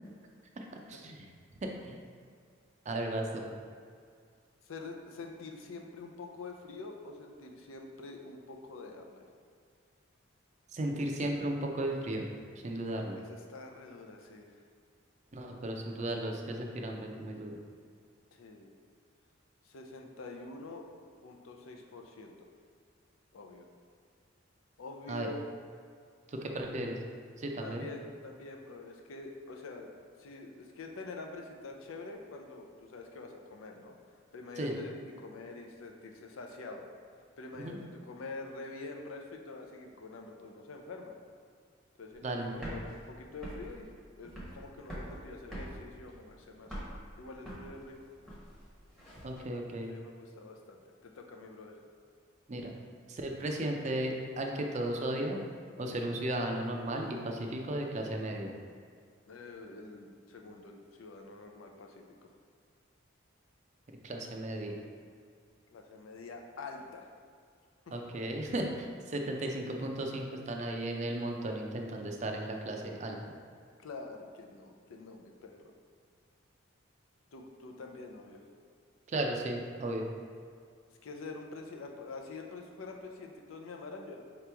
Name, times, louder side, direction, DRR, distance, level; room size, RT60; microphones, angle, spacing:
voice 1, 0.6-1.2 1.8-1.9 2.9-3.5 10.7-12.3 12.6-13.2 15.3-17.5 25.1-25.3 26.3-27.0 27.4-27.9 34.6-34.8 37.6-37.8 42.2-42.8 49.2-49.9 52.5-52.7 53.1-55.4 55.8-58.5 64.0-64.8 67.9-73.2 79.1-80.1, right 1 dB, 35° right, 2 dB, 0.5 m, -35 dB
voice 2, 4.6-9.3 13.1-14.6 15.9-16.0 18.3-18.7 19.6-20.8 21.2-22.3 23.3-23.7 24.8-25.4 27.6-29.9 30.2-34.0 34.3-36.8 37.4-41.2 42.0-43.9 44.2-46.7 47.2-47.9 49.9-50.8 51.0-51.8 59.3-62.0 65.7-67.1 73.8-75.7 77.3-78.4 81.0-84.2, left 3 dB, 85° left, 2 dB, 0.5 m, -46 dB
sound 1, 42.1-49.4, equal, ahead, 0.9 m, -45 dB
5.0 x 3.0 x 3.4 m, 2.1 s
head